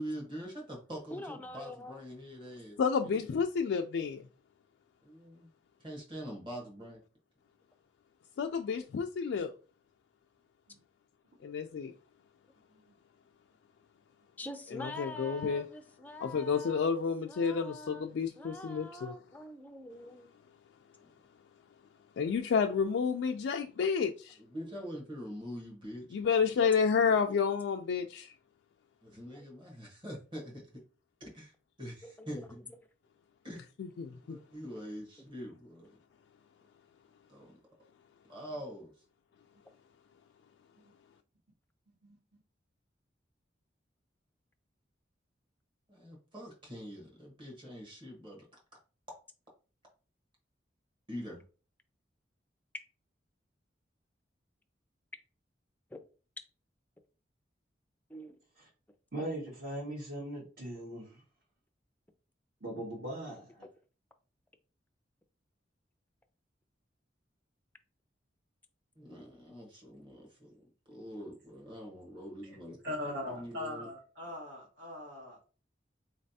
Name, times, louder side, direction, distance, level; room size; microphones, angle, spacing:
voice 1, 0.0-3.2 5.0-5.5 5.8-7.0 21.0-21.1 24.4-26.1 29.0-30.8 31.3-31.5 31.8-32.6 33.4-33.6 34.3-35.9 37.3-37.5 38.3-38.9 45.9-48.5 51.1-51.4 69.0-70.6 70.9-72.9 73.4-73.9, equal, 25° right, 1.2 m, -44 dB
voice 2, 1.1-2.0 14.4-16.9 17.2-18.1 18.4-20.3 29.1-29.5 32.0-32.5 55.9-56.0 58.1-58.4, left 1 dB, 10° left, 0.4 m, -45 dB
voice 3, 2.8-4.2 8.4-9.5 11.4-11.9 14.7-15.6 16.2-19.1 22.2-24.4 26.1-28.3 33.8-34.4, left 6 dB, 85° left, 0.3 m, -30 dB
voice 4, 59.1-61.2 62.6-63.6, right 1 dB, 60° right, 1.6 m, -40 dB
voice 5, 72.8-75.5, left 1 dB, 85° right, 1.9 m, -40 dB
3.9 x 3.2 x 2.7 m
head